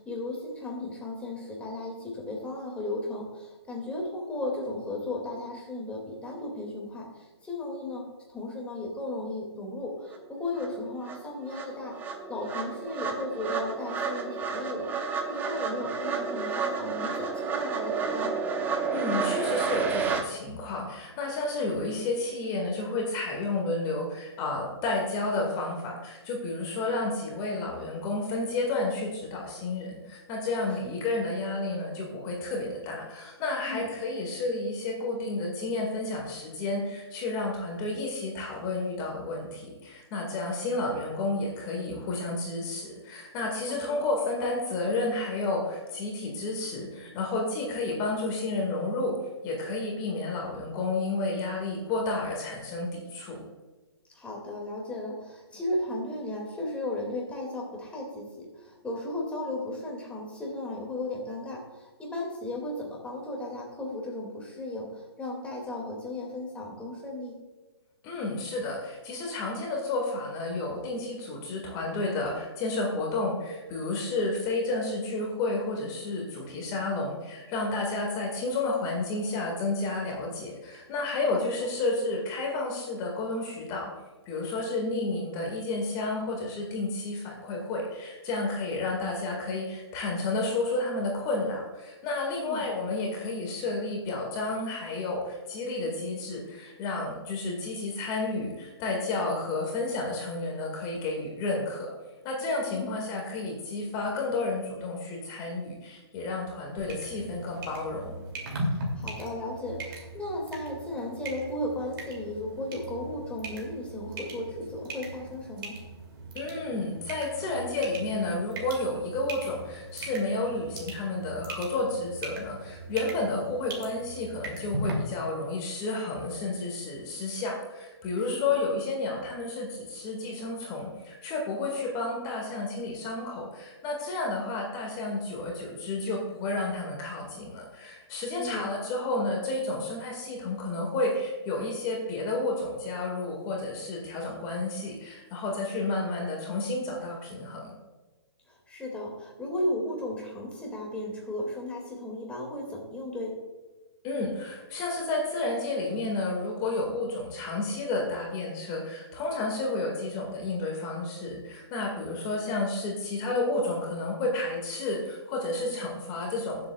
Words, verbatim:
比如新产品上线时，大家一起准备方案和流程，感觉通过这种合作，大家适应的比单独培训快，新容易呢，同事呢也更容易融入。不过有时候啊，项目压力大，老同事也会觉得带新人挺累的，大家有没有看到什么方法能减轻大家的负担？嗯，确实是有这种情况。那像是有一些企业呢，就会采用轮流啊、呃带教的方法，就比如说让几位老员工分阶段去指导新人，那这样你一个人的压力呢就不会特别的大。那还可以设立一些固定的经验分享时间，去让团队一起讨论遇到的问题。那这样新老员工也可以互相支持。那其实通过分担责任，还有集体支持，然后既可以帮助新人融入，也可以避免老员工因为压力过大而产生抵触。好的，了解了。其实团队里啊，确实有人对带教不太积极，有时候交流不顺畅，气氛啊也会有点尴尬。一般企业会怎么帮助大家克服这种不适应，让带教和经验分享更顺利？嗯，是的，其实常见的做法呢，有定期组织团队的建设活动，比如是非正式聚会或者是主题沙龙，让大家在轻松的环境下增加了解。那还有就是设置开放式的沟通渠道，比如说是匿名的意见箱，或者是定期反馈会，这样可以让大家可以坦诚的说出他们的困扰。那另外，我们也可以设立表彰还有激励的机制，让就是积极参与带教和分享的成员呢，可以给予认可。那这样情况嗯。下，可以激发更多人主动去参与，也让团队的气氛更包容。好的，了解。那在自然界的互惠关系里，如果有个物种没履行合作职责，会发生什么？嗯，在自然界里面呢，如果有一个物种是没有履行他们的合作职责呢，原本的互惠关系可能就会比较容易失衡，甚至是失效。比如说，有一些鸟，它们是只吃寄生虫，却不会去帮大象清理伤口。那这样的话，大象久而久之就不会让它们靠近了。时间长了嗯。之后呢，这一种生态系统可能会有一些别的物种加入，或者是调整关系，然后再去慢慢的重新找到平衡。是的，如果有物种长期搭便车，生态系统一般会怎么应对？嗯，像是在自然界里面呢，如果有物种长期的搭便车，通常是会有几种的应对方式。那比如说像是其他的物种可能会排斥或者是惩罚这种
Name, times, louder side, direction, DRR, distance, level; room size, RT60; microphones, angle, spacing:
voice 1, 0.0-14.9 15.3-18.3 30.8-30.9 33.6-33.9 43.7-44.0 54.1-67.4 81.5-81.7 92.4-92.7 102.7-103.0 108.9-115.8 128.3-128.4 138.4-138.7 148.5-153.4, left 1 dB, 10° left, -1 dB, 2.4 m, -35 dB
Psycho Metallic Riser FX, 10.1-10.2 10.6-20.2, right 5 dB, 15° right, 0.8 m, -31 dB
voice 2, 18.9-49.2 49.4-53.4 68.0-83.9 84.3-101.9 102.2-108.2 116.3-147.7 154.0-166.7, left 2 dB, 25° left, 0 dB, 2.0 m, -31 dB
sound 1, 106.8-124.9, right 1 dB, 55° right, 2.8 m, -39 dB
21.0 x 7.5 x 2.4 m, 1.2 s
figure-of-eight pair, 135°, 14 cm